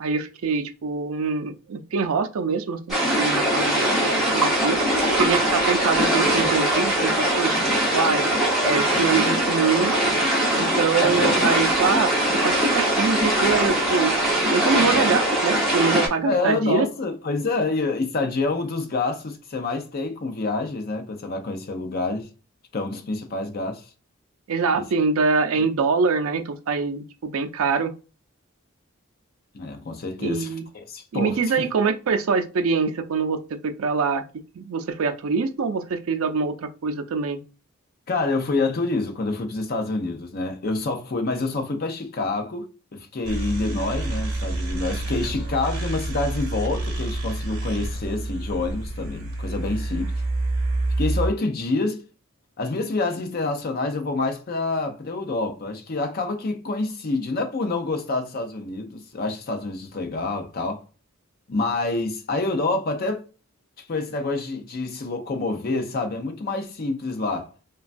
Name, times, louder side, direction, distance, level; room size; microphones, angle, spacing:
voice 1, 0.0-4.8 5.1-7.5 7.9-8.2 8.6-10.0 10.5-12.1 12.4-14.2 14.5-16.9 24.5-27.9 30.2-30.6 31.1-34.2 34.5-37.4, right 5 dB, 75° right, 0.4 m, -24 dB
sound 1, 2.9-16.1, right 1 dB, ahead, 1.0 m, -21 dB
voice 2, 16.2-22.3 22.7-23.8 24.7-24.8 25.6-25.7 29.5-31.4 38.1-50.1 51.0-52.0 52.6-60.8 61.5-63.2 63.8-67.5, left 3 dB, 45° left, 0.5 m, -27 dB
sound 2, 43.2-51.3, right 2 dB, 45° right, 0.8 m, -28 dB
3.1 x 2.3 x 2.5 m
head